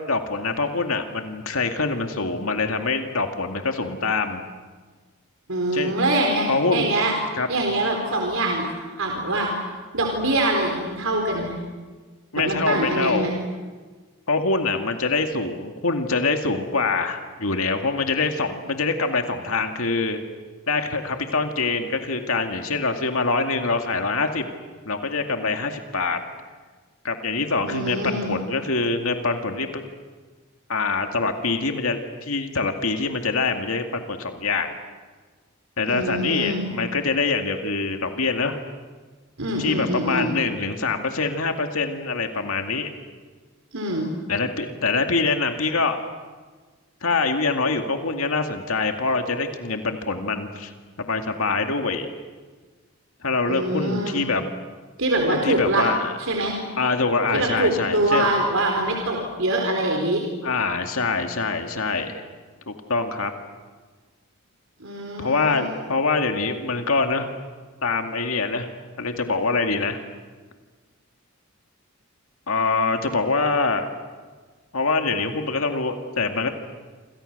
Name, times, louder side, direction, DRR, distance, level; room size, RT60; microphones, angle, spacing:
voice 1, 0.1-4.4 5.7-6.0 6.5-6.9 7.4-7.5 12.3-13.3 14.3-20.2 20.7-24.5 24.8-26.2 27.0-29.8 30.7-34.7 35.8-38.6 39.6-42.9 44.3-46.0 47.0-50.7 51.0-52.1 53.2-54.4 55.3-56.1 56.8-58.3 60.4-62.2 62.7-63.3 65.2-67.3 67.8-68.7 69.0-70.0 72.5-73.9 74.7-76.5, left 3 dB, 85° left, 5 dB, 2.3 m, -24 dB
voice 2, 5.5-7.1 7.5-9.5 9.9-11.6 12.4-13.3 27.6-28.3 35.9-36.7 39.4-40.3 43.7-44.1 53.5-54.3 55.0-55.9 56.2-56.6 57.3-60.2 64.8-65.6, right 1 dB, 75° right, 1 dB, 4.2 m, -24 dB
28.5 x 27.0 x 6.8 m, 1.4 s
head